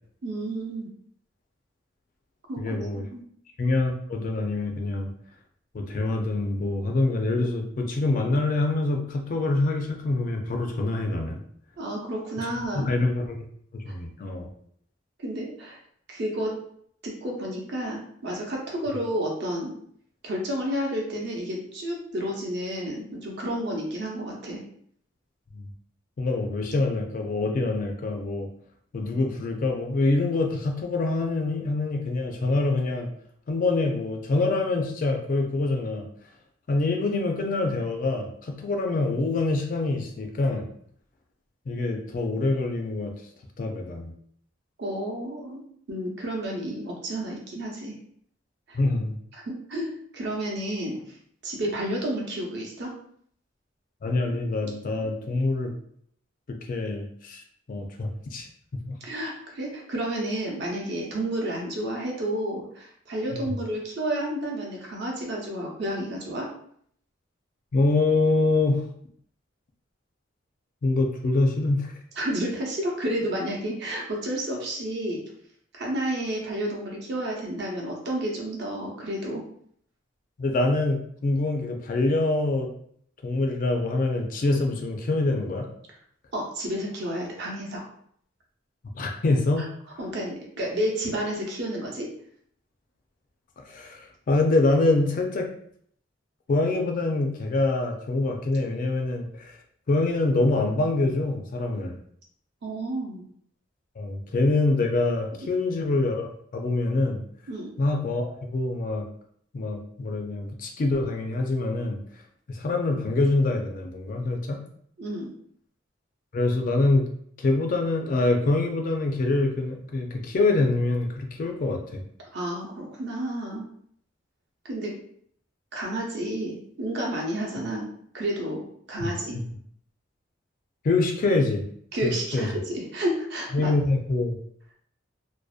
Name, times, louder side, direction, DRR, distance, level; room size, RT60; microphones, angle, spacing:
voice 1, 0.2-0.9 2.5-3.2 11.8-12.9 15.2-15.8 16.1-16.6 17.0-19.7 20.2-24.6 44.8-45.6 45.9-48.0 48.7-48.8 49.5-51.0 51.4-52.9 59.0-66.5 72.2-75.2 75.7-79.4 86.3-87.9 90.0-92.1 102.6-103.2 107.5-107.7 115.0-115.3 122.3-123.7 124.6-124.9 125.7-127.9 128.1-129.4 131.9-133.7, right 1 dB, 60° right, -1 dB, 0.6 m, -31 dB
voice 2, 2.6-3.1 3.6-5.1 5.7-11.4 12.9-13.5 13.7-14.5 25.5-25.7 26.2-28.5 28.9-33.1 33.5-36.1 36.7-40.7 41.7-43.1 43.6-44.1 48.7-49.2 54.0-55.7 56.5-57.4 57.7-58.5 58.9-59.0 63.5-63.6 67.7-68.8 70.8-71.9 80.4-82.7 83.2-85.7 88.9-89.7 93.6-95.5 96.5-99.6 99.9-102.0 104.0-107.2 107.8-109.0 109.5-112.0 112.5-114.6 116.3-117.1 117.4-122.0 129.0-129.1 130.8-131.6 132.0-132.5 133.5-134.4, left 2 dB, 45° left, 3 dB, 0.3 m, -25 dB
2.6 x 2.0 x 2.4 m, 0.64 s
head